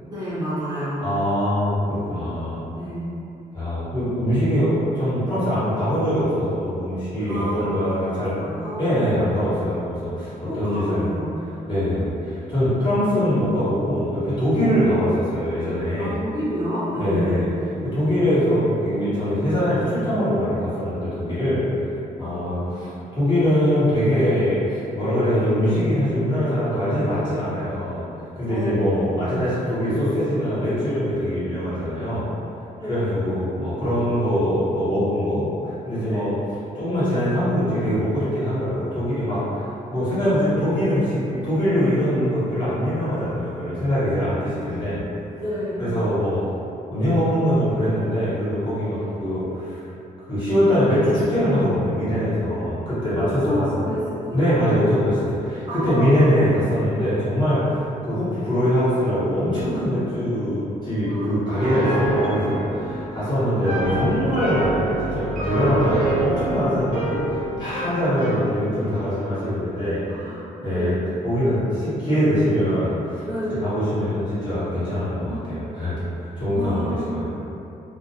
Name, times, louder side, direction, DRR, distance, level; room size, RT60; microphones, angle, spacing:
voice 1, 0.1-1.0 2.7-3.1 7.2-8.8 10.5-11.5 16.0-17.8 22.2-22.8 28.5-29.7 32.8-33.1 36.0-36.3 45.4-46.0 48.9-49.2 53.2-54.7 55.7-56.5 60.9-61.3 67.7-68.0 69.2-69.3 70.1-71.0 73.2-73.6 75.2-75.4 76.4-77.5, equal, 25° right, -11 dB, 0.6 m, -30 dB
voice 2, 1.0-2.6 3.5-8.3 8.8-11.1 11.7-16.2 17.0-17.5 17.8-21.6 22.2-28.0 28.4-32.2 32.9-36.3 36.7-39.6 39.9-45.0 45.8-46.5 46.9-49.8 50.3-53.6 54.3-64.8 65.1-70.3 70.6-70.9 71.2-73.2 73.6-77.2, equal, 30° left, -12 dB, 1.0 m, -22 dB
Piano, 61.5-68.5, right 2 dB, 65° right, 0.7 m, -27 dB
2.3 x 2.2 x 2.7 m, 2.8 s
cardioid pair, 135°, 15 cm